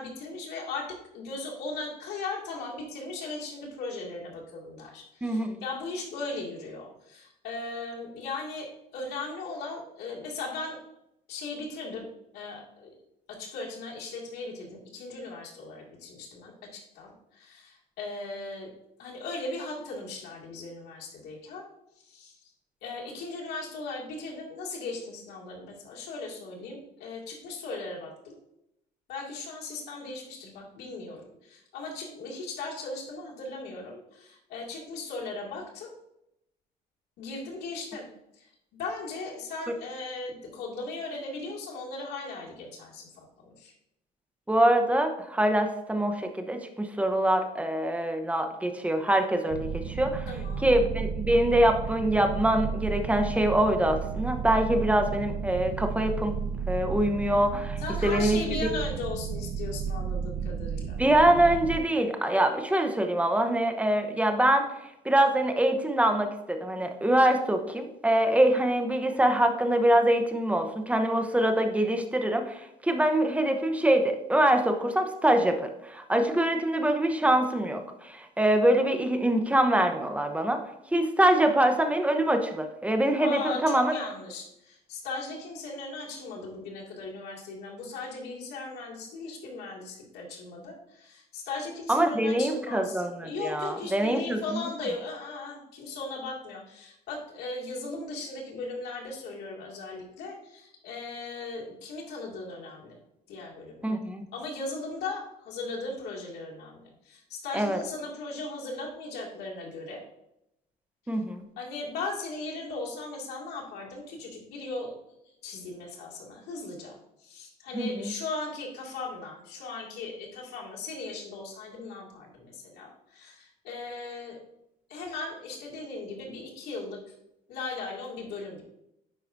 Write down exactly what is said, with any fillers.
bitirmiş ve artık gözü ona kayar, tamam bitirmiş, evet şimdi projelerine bakalım der. Hı hı. Ya bu iş böyle yürüyor. Ee, yani önemli olan e, mesela ben şeyi bitirdim, e, açık öğretimden işletmeyi bitirdim. İkinci üniversite olarak bitirmiştim ben açıktan. Ee, hani öyle bir hak tanımışlardı bize üniversitedeyken. Ee, ikinci üniversite olarak bitirdim. Nasıl geçti sınavları mesela? Şöyle söyleyeyim. Ee, çıkmış sorulara baktım. Belki şu an sistem değişmiştir, bak bilmiyorum. Ama çık, hiç ders çalıştığımı hatırlamıyorum. Ee, çıkmış sorulara baktım. Girdim geçtim. Bence sen e, kodlamayı öğrenebiliyorsan onları hayli hayli geçersin Fatma Nur. Bu arada hala sistem o şekilde çıkmış sorularla geçiyor. Herkes öyle geçiyor. Tamam. Ki ben- benim de yapmam, yapmam gereken şey oydu aslında. Belki biraz benim e, kafa yapım e, uymuyor. Sen İşte her benim şey bir an istediğim önce olsun istiyorsun anladığım kadarıyla. bir an önce değil. Ya şöyle söyleyeyim abla, hani e, ya ben biraz hani eğitim de almak istedim. Hani üniversite okuyayım. E, e, hani bilgisayar hakkında biraz eğitimim olsun. Kendimi o sırada geliştiririm. Ki benim hedefim şeydi. Üniversite okursam staj yaparım. Açık öğretimde böyle bir şansım yok. E, böyle bir il- imkan vermiyorlar bana. Ki staj yaparsam benim önüm açılır. E, benim hedefim Aa, çok tamamen yanlış. Stajda kimsenin önü açılmadı bugüne kadar üniversiteden. Bu sadece bilgisayar mühendisliği, hiçbir mühendislikte açılmadı. Stajda kimsenin ama önü deneyim açılmaz. kazanır Yok yok, ya. hiç Deneyim deneyim falan da kazanır. yok. Aa, kimse ona bakmıyor. Bak e, yazılım dışındaki bölümlerde söylüyorum özellikle. e, kimi tanıdığın önemli diğer Hı bölümlerin. hı. Ama yazılımda hazırladığın projeler önemli. Stajda da Evet. sana proje hazırlatmayacaklarına göre Hı hı. hani ben senin yerinde olsam mesela ne yapardım? Küçücük bir yol çizeyim mesela sana hızlıca. Hı Hani hı. şu anki kafamla, şu anki e, kafamla senin yaşında olsaydım ne yapardım mesela? Ee, hemen işte dediğim gibi bir iki yıllık lay lay lon bir bölüm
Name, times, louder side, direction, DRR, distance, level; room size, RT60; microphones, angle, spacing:
voice 1, 0.0-10.8 11.3-12.9 13.3-18.7 19.0-21.7 22.0-22.4 22.8-28.4 29.1-35.9 37.2-38.1 38.3-43.7 50.3-50.7 57.8-61.0 83.2-103.0 103.3-103.9 104.3-110.0 111.6-114.9 115.4-124.4 124.9-127.1 127.5-128.6, left 3 dB, 75° left, -3 dB, 2.2 m, -38 dB
voice 2, 5.2-5.6 44.5-50.3 50.6-56.3 56.7-58.4 61.0-64.7 65.0-80.6 80.9-83.9 91.9-94.6 103.8-104.3 107.5-107.8 111.1-111.4 117.7-118.1, right 1 dB, 10° right, 5 dB, 0.8 m, -24 dB
sound 1, 49.5-61.8, right 6 dB, 55° right, 0.5 m, -33 dB
10.5 x 4.8 x 2.6 m, 0.82 s
cardioid pair, 110°, 17 cm